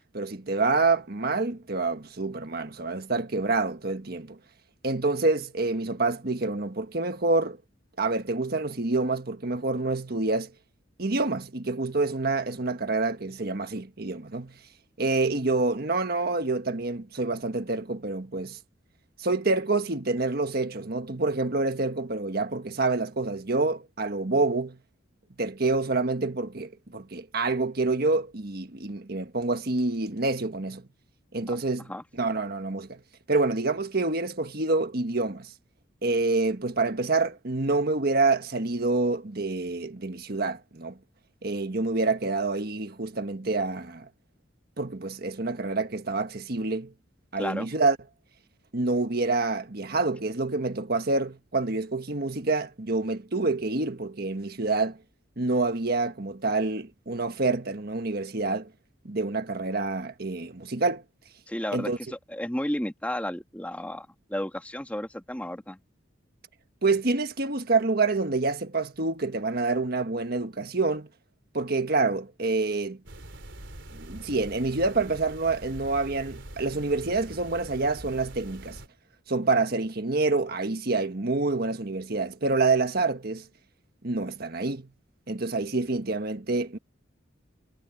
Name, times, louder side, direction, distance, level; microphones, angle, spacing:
voice 1, 0.1-4.4 4.8-7.6 8.0-10.5 11.0-14.5 15.0-18.6 19.2-24.8 25.4-30.8 31.3-31.9 32.2-33.0 33.3-35.5 36.0-40.9 41.4-44.1 44.8-46.9 47.3-48.0 48.7-55.0 55.4-58.7 59.0-61.0 61.7-62.0 66.8-71.1 71.5-73.0 73.9-78.8 79.3-83.4 84.0-84.9 85.3-86.8, right 3 dB, 55° right, 1.5 m, -27 dB
voice 2, 47.4-47.7 61.5-65.8, left 1 dB, 10° left, 1.6 m, -33 dB
sound 1, 73.1-78.9, right 1 dB, 70° right, 3.9 m, -44 dB
head